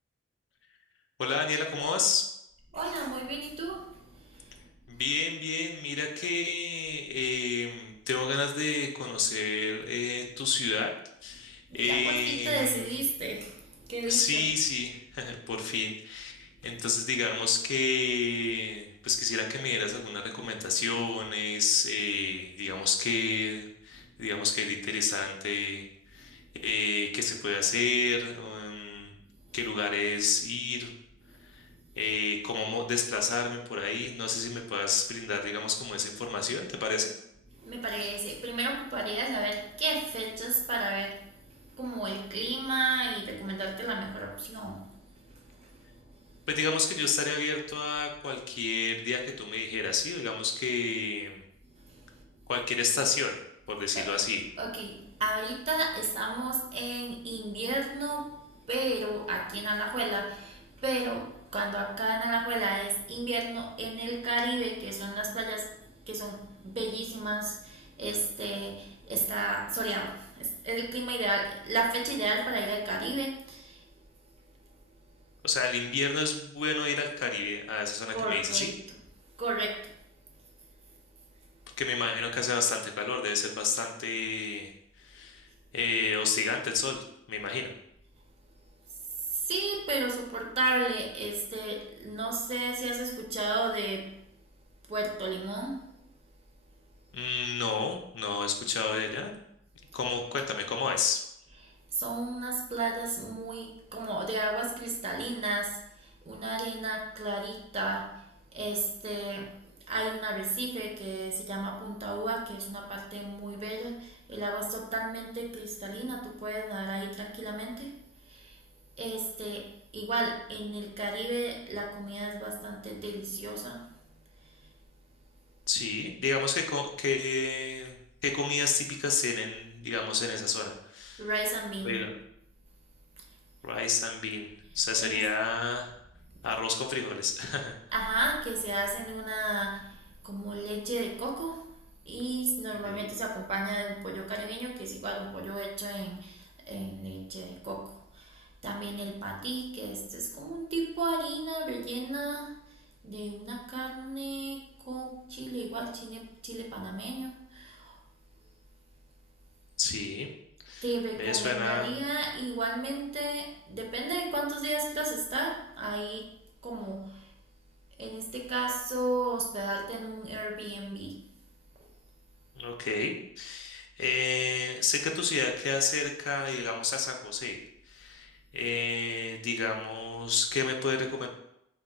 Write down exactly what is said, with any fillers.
Hola Daniela, ¿cómo vas? Hola, muy bien, ¿y tú? Bien, bien. Mira que em, tengo ganas de conocer eh, tu ciudad. Ya por fin te Em, decidiste. Qué dicha. sí, sí, por fin. Entonces digamos que pues quisiera que me dieras algunas recomendaciones, eh, digamos que digamos que es interesante, eh, qué se puede hacer, em, qué lugares ir. Eh, cómo mo- desplazarme por ahí. No sé si me puedas brindar, digamos, como esa información, ¿te parece? Me parece, primero me ocuparía saber qué fechas para ver como el clima y recomendarte la mejor opción. Pues digamos que yo estaré abierto a cualquier día que tú me dijeras, sí, digamos que cualquier estación, por decirlo así. Ok, ahorita estamos en invierno, pero aquí en Alajuela, pero cuando acá en Alajuela es invierno, en el Caribe, que son las playas que son bellísimas, este, está soleado. Es el clima ideal, la fecha ideal para ir al Caribe. O sea, el invierno es bueno ir al Caribe, a esa zona que me dices, Correcto, sí, correcto. porque me imagino que hace bastante calor, debe ser bastante eh, hostigante el sol, me imagino. Sí, pero soportable. Este, no sé si has escuchado de Puerto Limón. Mm, no, no he escuchado de ella. ¿Cómo? Cuéntame, ¿cómo es? Son unas playas muy como de aguas cristalinas, una arena clarita. Este, hay un arrecife que se llama Punta Uva, que es una parte muy bella. El agua es totalmente cristalina, tú puedes nadar ahí tranquilamente. Este, igual en el Caribe la comida es bastante deliciosa. Sí, digamos que, co- que- qué comidas típicas tienen, digamos, en esa zona. Rice and bean. Pero, rice and bean, o sea, Es, sería arroz con frijoles. ajá, que se hace en una como leche de coco y normalmente se Sí. acompaña de un pollo caribeño que es igual un pollo hecho en, en leche de coco. También el patí, que este es como un tipo de harina rellena de una carne con chile, igual chile, chile panameño. Sí, Te me suena, recomendaría igualmente, depende de cuántos días quieras estar, ahí como en este caso hospedarte en un Airbnb. ok. Eh, sé que tu ciudad queda cerca, digamos, a San José. Eh, digamos, ¿qué me puedes recomendar?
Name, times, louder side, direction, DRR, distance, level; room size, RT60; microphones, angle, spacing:
voice 1, 1.2-2.2 4.9-10.9 11.2-12.8 14.1-25.8 26.1-29.1 29.5-30.9 31.5-31.6 32.0-37.1 46.5-51.4 52.5-53.4 53.7-54.4 75.4-78.7 81.8-84.7 85.0-85.4 85.7-87.7 97.1-99.3 99.9-101.2 125.7-131.3 131.8-132.2 133.6-134.5 134.7-135.9 136.4-137.8 142.9-143.1 159.8-160.3 160.7-160.8 161.2-161.9 172.5-177.6 177.9-181.3, left 5 dB, 80° left, 4 dB, 0.4 m, -30 dB
voice 2, 2.7-3.9 4.3-4.5 11.7-13.6 13.9-14.5 37.6-41.2 41.7-44.9 45.6-45.7 54.0-54.1 54.6-65.7 66.1-73.8 78.1-78.7 79.4-79.9 89.4-94.1 94.9-95.9 101.9-105.8 106.3-108.2 108.5-109.5 109.9-117.9 118.3-118.6 119.0-119.7 119.9-123.8 131.2-132.0 135.0-135.2 137.9-141.7 142.1-152.6 153.0-158.0 160.8-166.3 166.6-167.3 168.0-171.2, right 2 dB, 35° right, 1 dB, 0.5 m, -33 dB
2.3 x 2.2 x 3.7 m, 0.77 s
head